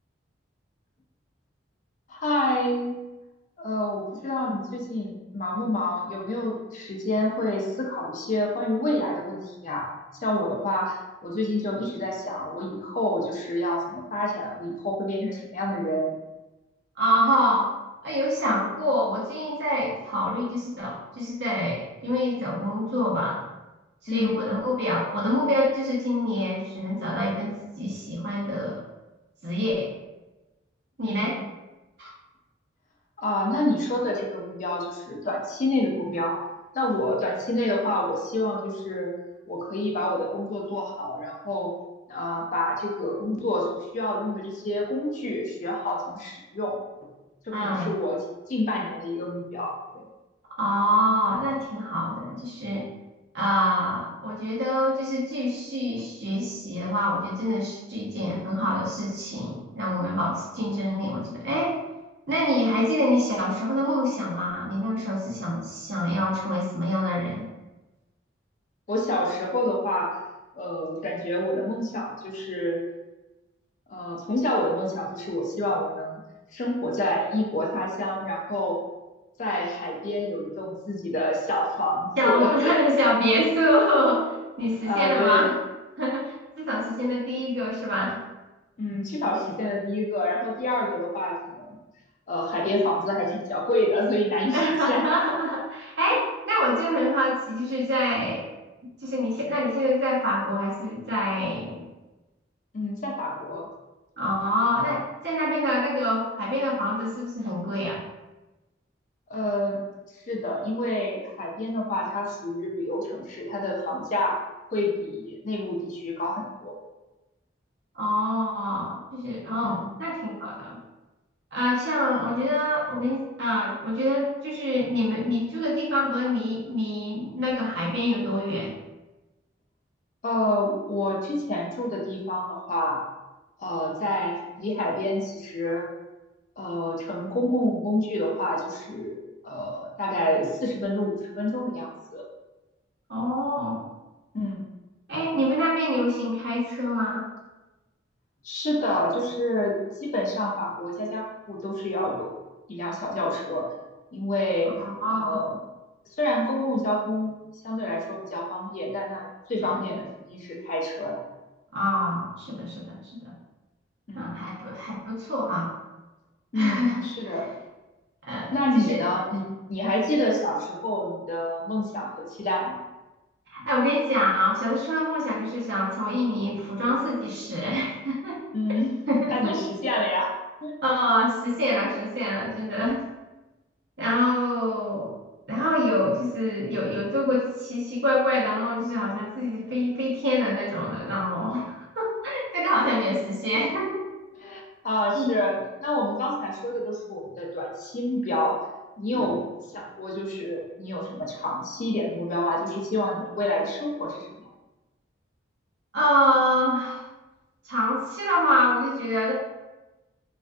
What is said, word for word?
嗨，呃，我不知道你最近忙不忙，有没有时间会思考一些关于未来的问题啊？像我的话，我最近就一直在想，我以后就是要怎么发展，我以后会变成什么样的人？啊哈，啊有想过，我最近在考虑，就是找，就是在因为找工作吧，所以我嗯的目标，我的目标就是今年就是能找到一份自己喜欢的职业。你嘞？啊，那你说的这个目标就是短期内的目标。那我短期内的话，我希望就是我可以把我的工作做好，然后啊，把这个工作所需要用的这些工具学好怎么使用，这可能是嗯，我近半年的一个目标。对。哦，那挺好的，就是啊、我觉得就是继续学习的话，我觉得真的是一件很好的事情，让我们保持竞争力。我觉得，哎，那你还记得你小时候的梦想吗？你那个时候是想想要成为什么样的人？我小时候的话，呃，感觉我的梦想就是，呃，从小我的梦想就是我希望我能生活在异国他乡，然后在海边有一栋自己的小房子。小小别墅，你实现啊，了吗？对，至少实现了第一个是吧？嗯，至少实现了第一个，然后第二个的话，可能，呃，海边房子还是比较贵的，所以难以实现。哎，那我就很好奇，就是在，就是你现，那你现在在法国还是在？嗯，在法国。哦，那在那边的那个海边的房子是不是很贵呀？呃，是的，因为海边的话，它属于旅游城市，它的房价会比内陆地区高很多。哦，就是哦，嗯那挺好的。啊、像我觉得我跟啊、我觉得就是你们你住的地方和你你那个海边有多远？呃，我之前住的地方的话，呃，在离海边其实，呃，乘公共工具的话，就是呃大概四十分钟、五十分钟的样子。哦，嗯。哎，你们那边流行开车吗？是的，就是基本上法国家家户户都是要有一辆小轿车，因为哦，呃，虽然公共交通相对来说比较方便，但那最方便的肯定是开车呀。啊、是的，是的，是的，嗯，嗯还不还不错哈。嗯，是的。呃，那就是你呢？你你还记得小时候你的梦想和期待吗？哎，我跟你讲啊，小的时候的梦想就是想成为一名服装设计师。嗯，那你实现了呀？哦，实现了，实现了，真的。然后，然后有就是有有做过奇奇怪怪的梦，就是好像自己飞飞天的那种的那种梦。这个好像没有实现。啊，嗯，是。那我们刚才说的都是我们的短期目标，你有想过就是你有什么长期一点的目标吗？就是希望你未来的生活是什么样呃，长期的话，我就觉得。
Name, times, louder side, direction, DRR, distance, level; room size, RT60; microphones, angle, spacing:
voice 1, 2.1-3.0 3.6-9.9 10.2-11.0 11.2-16.1 18.5-18.6 24.1-24.4 31.0-31.4 33.2-36.4 36.7-39.1 39.5-41.7 42.1-46.8 47.4-48.2 48.5-49.7 68.9-70.1 70.6-72.9 73.9-76.2 76.5-78.8 79.4-82.8 84.8-85.5 88.8-91.8 92.3-95.1 102.7-103.7 109.3-109.8 110.3-114.4 114.7-116.8 119.6-119.9 130.2-133.0 133.6-135.9 136.6-139.2 139.4-142.2 144.3-144.6 148.4-152.3 152.7-153.7 154.1-155.5 156.2-157.3 157.6-161.2 164.1-164.4 166.5-167.5 168.5-172.8 178.5-179.0 179.3-180.3 180.6-180.7 194.4-198.6 199.0-199.4 199.7-204.3, left 1 dB, 40° left, 0 dB, 0.4 m, -28 dB
voice 2, 17.0-17.7 18.0-23.4 24.0-28.8 29.4-29.9 31.0-31.4 32.0-32.1 47.5-47.9 50.6-52.8 53.3-61.8 62.3-67.5 82.2-84.3 84.6-85.6 86.0-88.2 94.5-98.4 99.0-101.8 104.2-108.0 117.9-120.8 121.5-128.7 143.1-143.8 145.1-147.3 154.8-155.4 159.6-159.7 161.7-163.3 164.1-165.7 166.6-167.3 168.2-169.0 173.5-178.4 179.1-179.6 180.8-183.0 184.0-185.1 185.5-194.0 195.1-195.3 199.1-199.3 205.9-207.0 207.6-209.3, left 1 dB, 60° right, -4 dB, 0.7 m, -26 dB
2.5 x 2.4 x 2.3 m, 1.1 s
head